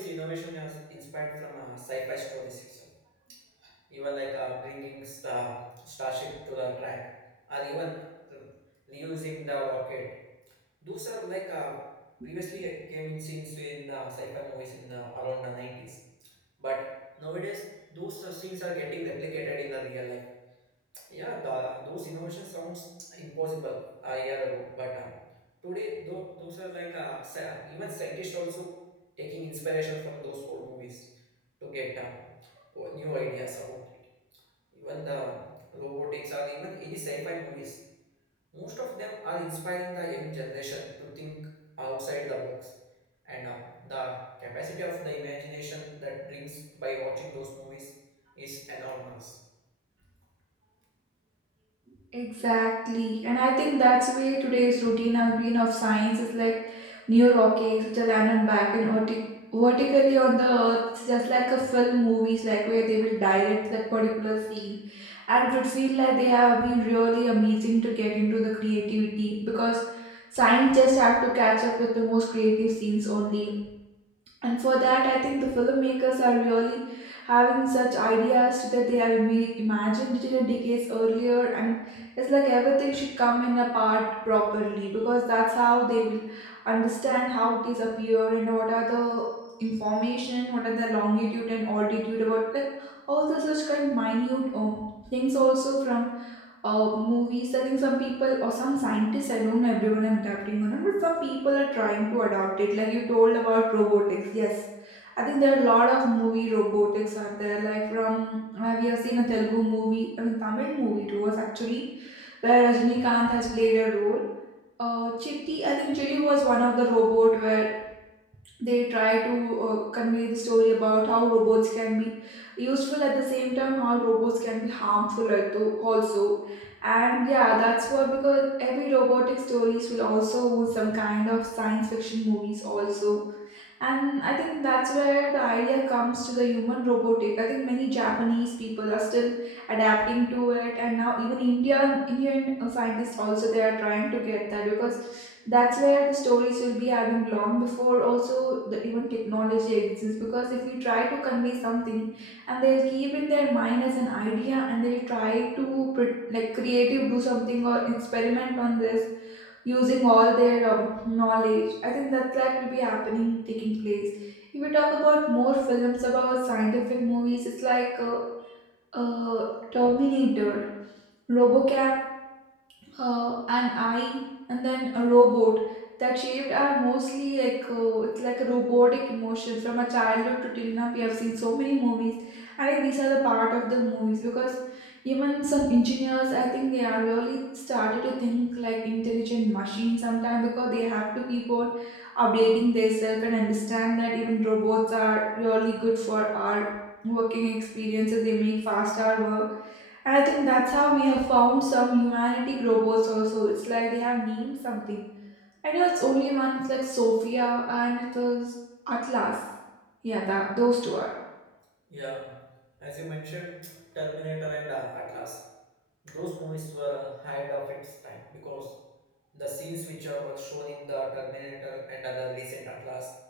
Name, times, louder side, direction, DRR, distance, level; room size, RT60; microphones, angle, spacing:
voice 1, 0.0-2.9 3.3-5.6 5.8-7.0 7.5-8.5 8.9-10.1 10.8-11.8 12.2-16.0 16.6-16.9 17.2-17.6 17.9-20.2 21.1-22.8 23.1-25.1 25.6-28.7 29.2-31.0 31.6-33.8 34.7-37.8 38.5-41.5 41.8-42.7 43.2-47.9 48.4-49.4 52.5-52.6 169.4-169.6 211.9-212.3 212.8-215.4 216.0-218.7 219.3-223.1, right 1 dB, 75° right, -3 dB, 0.9 m, -36 dB
voice 2, 52.1-59.2 59.5-73.5 74.4-89.2 89.6-94.8 95.1-104.5 104.8-114.2 114.8-117.7 118.6-133.2 133.5-168.2 168.9-169.4 169.7-170.7 171.3-171.9 172.9-174.2 174.5-187.4 187.7-196.6 197.0-199.4 199.7-205.0 205.6-208.5 208.9-209.3 210.0-211.1, right 1 dB, 30° right, -4 dB, 0.3 m, -24 dB
4.7 x 2.1 x 2.5 m, 1.0 s
head